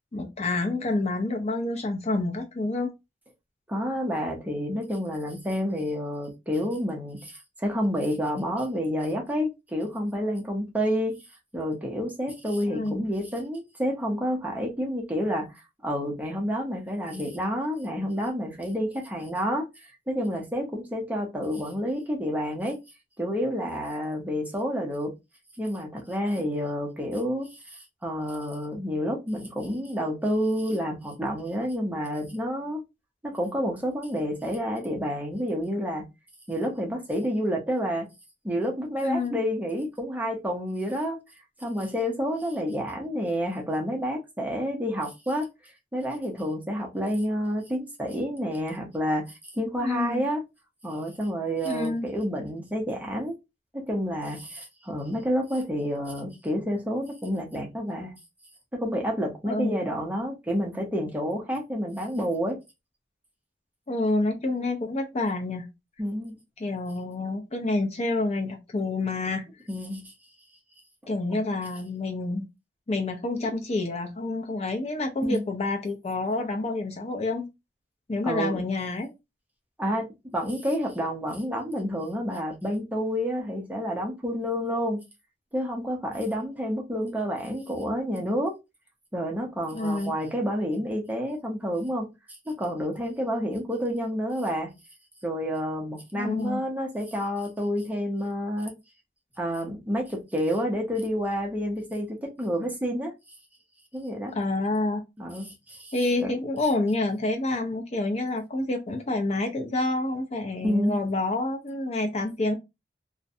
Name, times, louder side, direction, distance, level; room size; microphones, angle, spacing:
voice 1, 0.1-2.9 12.7-13.1 39.0-39.4 49.8-50.2 51.6-52.1 59.4-59.9 63.9-65.7 66.6-69.4 71.1-72.5 72.9-77.5 78.1-79.1 89.7-90.2 96.1-96.6 104.3-105.0 105.9-112.5, left 2 dB, 40° left, 0.5 m, -28 dB
voice 2, 3.7-11.2 11.5-15.5 15.8-19.7 20.1-22.8 23.2-25.1 25.6-32.8 33.2-36.1 36.5-38.1 38.4-41.2 41.6-45.5 45.9-50.4 50.8-53.3 53.7-58.1 58.7-62.6 66.0-66.3 69.7-70.1 75.2-75.4 78.2-78.6 79.8-80.1 80.3-85.0 85.5-88.5 89.1-92.1 92.5-94.7 95.2-98.7 99.4-103.1 103.9-104.3 105.2-105.9 106.2-106.4 110.6-111.0, equal, 10° right, 0.6 m, -29 dB
2.5 x 2.1 x 2.6 m
head